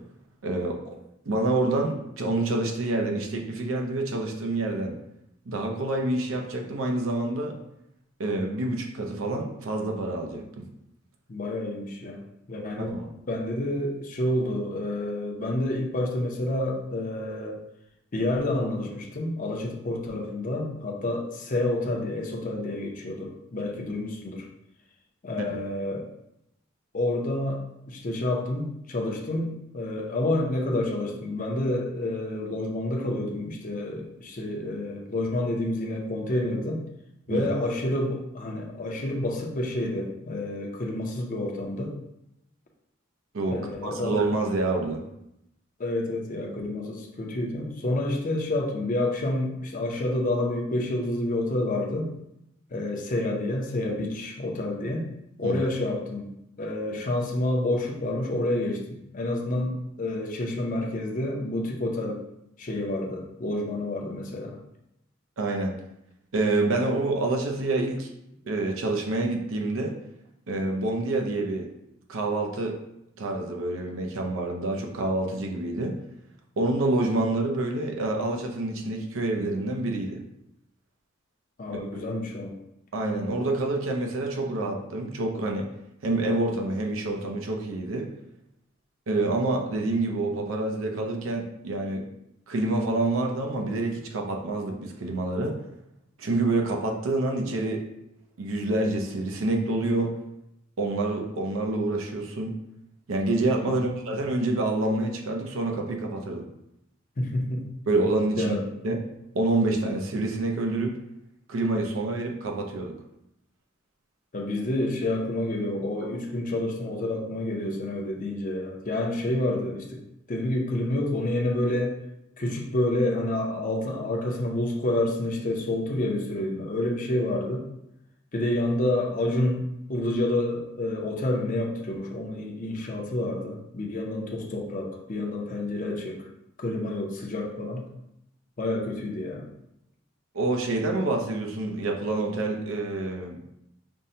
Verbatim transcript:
Ee, Bana oradan onun çalıştığı yerden iş teklifi geldi ve çalıştığım yerden daha kolay bir iş yapacaktım. Aynı zamanda e, bir buçuk katı falan fazla para alacaktım. Bayağı iyiymiş ya. Ya ben Ama bende de şey oldu. E, ben de ilk başta mesela e, bir yerden anlaşmıştım. Alaçatı Port tarafında. Hatta S Otel diye, S Otel diye geçiyordu. Belki duymuşsundur. E, Orada işte şey yaptım, çalıştım. Ee, ama ne kadar çalıştım? Ben de e, lojmanda kalıyordum. İşte işte e, lojman dediğimiz yine konteynerden Hı ve hı. aşırı hani aşırı basık ve şeydi, e, klimasız bir ortamda. E, Yok, asla o olmaz ya orada. Evet evet ya klimasız kötüydü. Sonra işte şey yaptım. Bir akşam işte aşağıda daha büyük beş yıldızlı bir otel vardı. E, Seya diye, Seya Beach Otel diye. Hı hı. Oraya şey yaptım. E, şansıma boşluk varmış, oraya geçtim. En azından e, Çeşme merkezde butik otel şeyi vardı, lojmanı vardı mesela. Aynen. Ee, ben o Alaçatı'ya ilk e, çalışmaya gittiğimde e, Bomdia diye bir kahvaltı tarzı böyle bir mekan vardı. Daha çok kahvaltıcı gibiydi. Onun da lojmanları böyle e, Alaçatı'nın içindeki köy evlerinden biriydi. Aa, güzelmiş abi. Aynen. Orada kalırken mesela çok rahattım. Çok hani hem ev ortamı hem iş ortamı çok iyiydi. Ee, ama dediğim gibi o paparazi'de kalırken yani klima falan vardı ama bilerek hiç kapatmazdık biz klimaları. Çünkü böyle kapattığın an içeri yüzlerce sivrisinek doluyor. Onlar, onlarla uğraşıyorsun. Yani gece yatmadan önce zaten önce bir avlanmaya çıkardık sonra kapıyı kapatırdık. Böyle odanın Ya içinde on on beş tane sivrisinek öldürüp klimayı sona verip kapatıyorduk. Ya bizde şey aklıma geliyor. O üç gün çalıştım otel aklıma geliyor sen öyle deyince ya. Yani şey vardı işte dediğim gibi klima yok. Onun yerine böyle küçük böyle hani altına arkasına buz koyarsın işte soğutur ya bir süre. Öyle bir şey vardı. Bir de yanında Acun Ilıcalı e, otel mi ne yaptırıyormuş. Onun in- inşaatı vardı. Bir yandan toz toprak, bir yandan pencere açık. Klima yok, sıcak falan. Baya kötüydü ya. O şeyden mi bahsediyorsun? Yapılan otel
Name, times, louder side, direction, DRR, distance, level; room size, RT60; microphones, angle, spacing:
voice 1, 0.4-1.0 1.3-5.0 5.5-7.5 8.2-10.7 12.9-13.1 25.4-25.6 37.3-37.4 43.3-45.0 55.4-55.6 65.4-65.7 66.3-68.1 68.5-70.0 70.5-71.7 72.1-72.8 73.2-76.0 76.6-80.2 81.9-82.0 82.9-85.7 86.0-88.1 89.1-92.0 92.5-95.6 96.2-97.8 98.4-100.1 100.8-102.6 103.1-106.5 107.9-108.6 108.8-109.0 109.3-111.0 111.5-113.0 140.3-143.4, right 2 dB, 80° right, 2 dB, 0.5 m, -27 dB
voice 2, 11.3-12.2 12.5-13.0 13.3-17.6 18.1-24.4 25.2-26.1 26.9-27.6 27.9-36.8 37.3-41.9 43.5-44.2 45.8-52.1 52.7-55.1 55.4-56.3 56.6-58.8 59.1-62.2 62.6-64.6 81.6-82.6 103.7-103.9 107.2-107.7 108.4-108.6 114.3-120.0 120.3-122.0 122.4-127.7 128.3-136.3 136.6-137.8 138.6-139.5, left 1 dB, 40° left, 1 dB, 0.6 m, -29 dB
5.2 x 2.1 x 2.7 m, 0.81 s
head